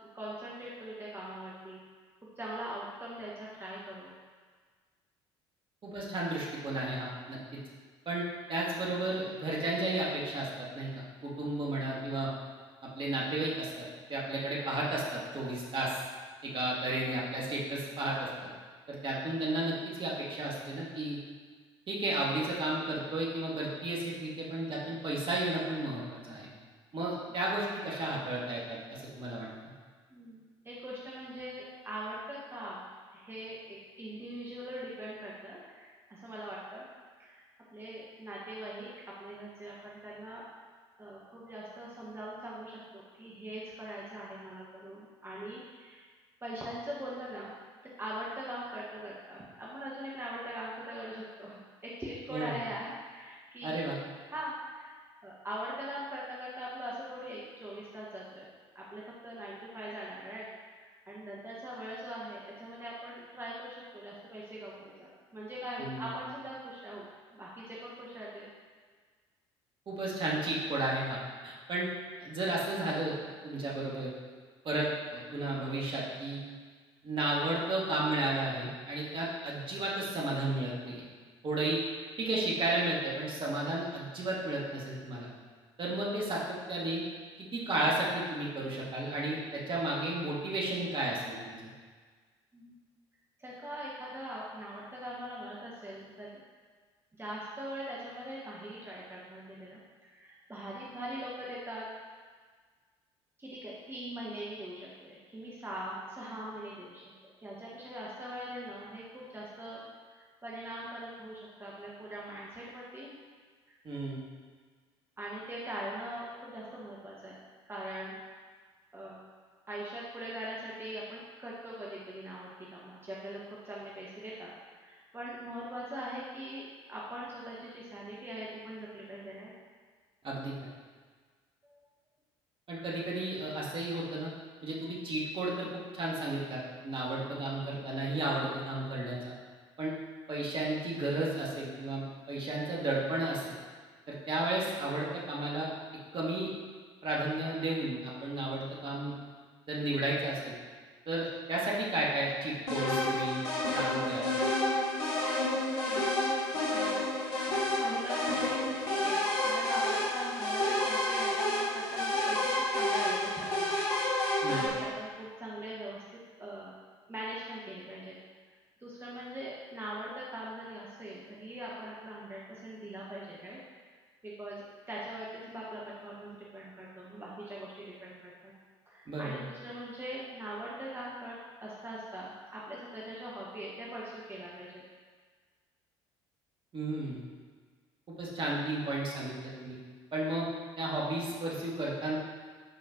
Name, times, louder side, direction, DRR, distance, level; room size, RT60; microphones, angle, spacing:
voice 1, 0.1-1.8 2.4-4.1 30.1-32.8 33.1-36.9 37.2-37.4 37.7-40.4 41.0-46.0 46.4-47.5 47.8-53.8 54.3-55.0 55.2-58.5 58.8-60.5 60.7-68.5 92.5-92.8 93.4-96.5 97.2-101.9 103.4-107.1 107.4-113.1 113.7-113.8 115.2-117.4 117.7-118.2 118.9-119.2 119.7-129.5 131.7-131.9 155.8-156.1 156.7-157.1 157.8-163.8 164.1-166.7 167.1-168.2 168.8-173.6 174.2-178.5 178.9-184.8, right 1 dB, 15° right, -6 dB, 1.7 m, -42 dB
voice 2, 5.8-7.6 8.1-8.2 8.5-12.3 13.0-13.8 14.1-16.0 16.4-18.5 18.9-21.2 21.9-26.0 26.3-26.5 26.9-29.5 52.3-52.6 53.6-54.0 65.8-66.1 69.9-71.9 72.2-73.2 73.4-74.1 74.6-76.4 77.0-81.0 81.4-81.8 82.2-85.3 85.8-87.0 87.4-91.6 113.8-114.2 130.2-130.5 132.7-134.3 134.6-135.7 135.9-139.2 139.8-140.0 140.3-143.6 144.1-145.7 146.1-146.5 147.0-149.1 149.7-150.6 151.1-153.4 153.7-154.3 164.4-164.6 179.1-179.4 186.7-187.2 188.2-189.8 190.1-190.5 190.8-192.2, right 2 dB, 35° right, -4 dB, 2.1 m, -33 dB
Lead us, 152.7-164.7, left 1 dB, 75° left, 1.8 m, -30 dB
11.0 x 5.6 x 3.0 m, 1.5 s
figure-of-eight pair, 55°, 14 cm